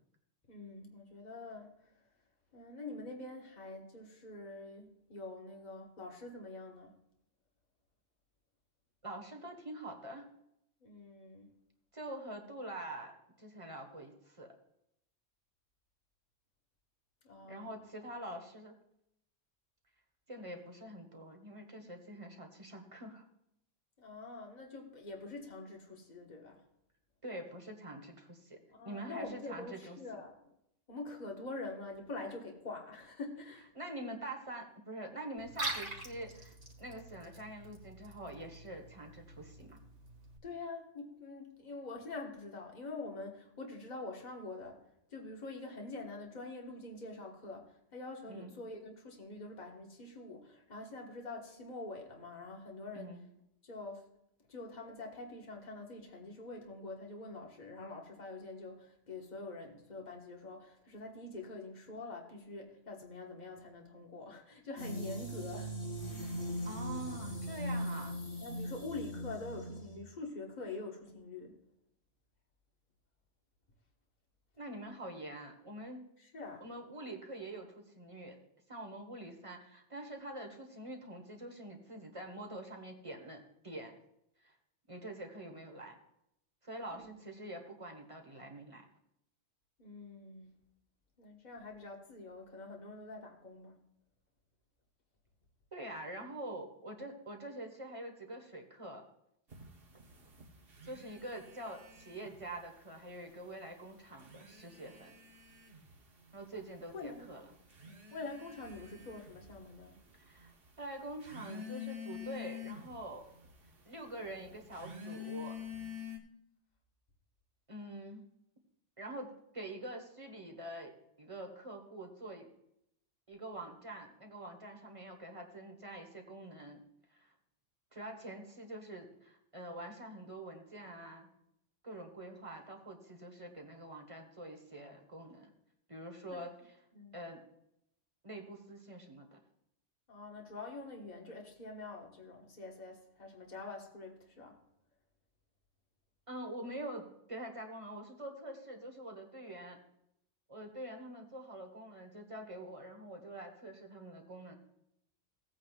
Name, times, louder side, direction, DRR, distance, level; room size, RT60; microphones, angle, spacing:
voice 1, 0.5-1.9 2.5-7.0 10.8-11.5 17.2-17.8 24.0-26.6 28.7-30.5 30.9-33.7 40.4-44.8 45.1-53.2 53.6-54.1 54.5-65.7 68.4-71.6 76.2-76.6 86.9-87.4 89.8-90.6 91.2-93.8 106.9-107.3 107.8-110.0 136.3-136.4 136.9-137.1 140.1-144.6, left 3 dB, 40° left, 0 dB, 1.5 m, -45 dB
voice 2, 9.0-10.2 11.9-14.5 17.5-18.8 20.3-23.2 27.2-28.6 28.8-30.2 33.7-39.8 48.3-48.6 52.9-53.2 66.6-68.2 74.6-76.0 76.6-78.4 78.7-83.9 84.4-84.5 84.9-86.0 86.6-88.8 95.7-99.1 100.8-105.2 106.3-107.4 110.2-113.3 113.8-115.6 117.7-118.2 119.0-122.5 123.3-126.8 127.1-127.3 127.9-131.3 131.8-135.5 135.9-136.5 137.1-137.4 138.2-139.4 146.3-149.8 150.5-154.5, right 1 dB, 30° right, 2 dB, 1.4 m, -46 dB
Liquid, 35.4-40.4, right 2 dB, 75° right, 2.1 m, -44 dB
sound 1, 64.8-70.0, equal, 65° left, 2.9 m, -39 dB
sound 2, 99.5-102.6 102.9-103.6 104.1-116.2, left 7 dB, 55° right, 1.5 m, -48 dB
16.0 x 9.0 x 2.4 m, 0.77 s
omnidirectional pair, 1.2 m